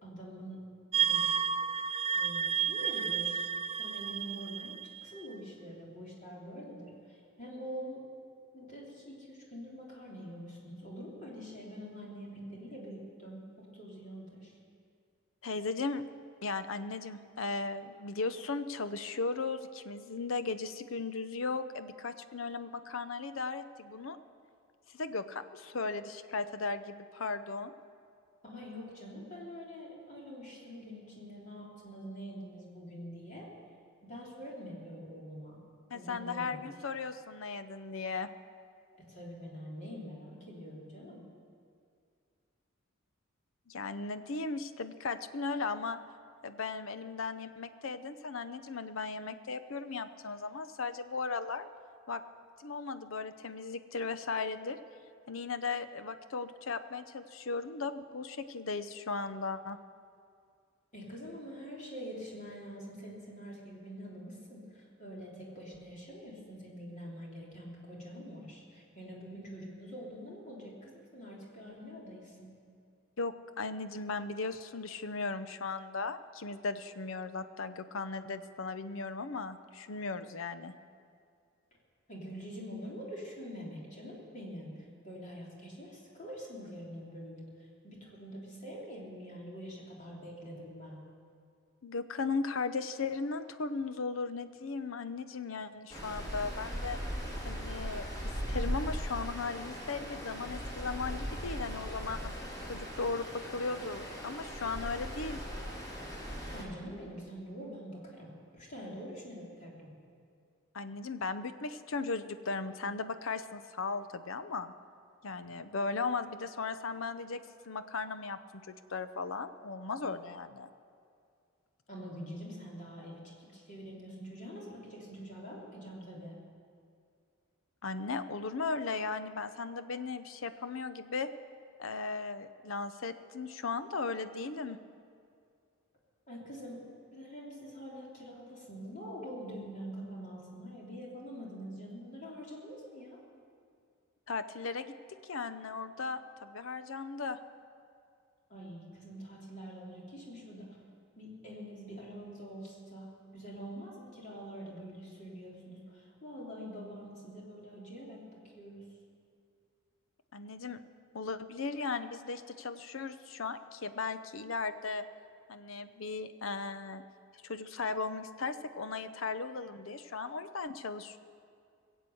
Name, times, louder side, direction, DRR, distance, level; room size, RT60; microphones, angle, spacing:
voice 1, 0.0-0.6 0.9-1.2 2.1-3.4 3.8-4.7 5.0-8.0 8.5-14.5 28.4-33.5 34.0-35.6 35.9-36.7 39.0-41.2 60.9-72.5 82.1-91.0 106.5-109.9 121.9-126.4 136.3-136.8 137.1-143.2 148.5-150.8 151.1-153.1 153.3-158.9, equal, 35° left, -3 dB, 3.4 m, -45 dB
sound 1, 0.9-5.3, right 8 dB, 30° right, 0.3 m, -32 dB
voice 2, 15.4-16.0 16.4-24.2 24.9-27.7 35.9-38.3 43.7-46.0 46.4-51.7 52.1-52.2 52.6-54.8 55.3-59.8 73.2-80.7 91.8-97.0 97.4-98.1 98.5-102.3 102.7-105.4 110.7-114.7 115.2-117.4 117.7-120.7 127.8-131.3 131.8-134.8 144.3-144.9 145.2-147.4 160.3-160.8 161.1-165.1 165.5-167.0 167.4-171.2, left 4 dB, 75° left, 11 dB, 0.7 m, -37 dB
Stream, 95.9-106.6, equal, 20° left, 2.4 m, -39 dB
21.0 x 8.1 x 7.8 m, 2.3 s
head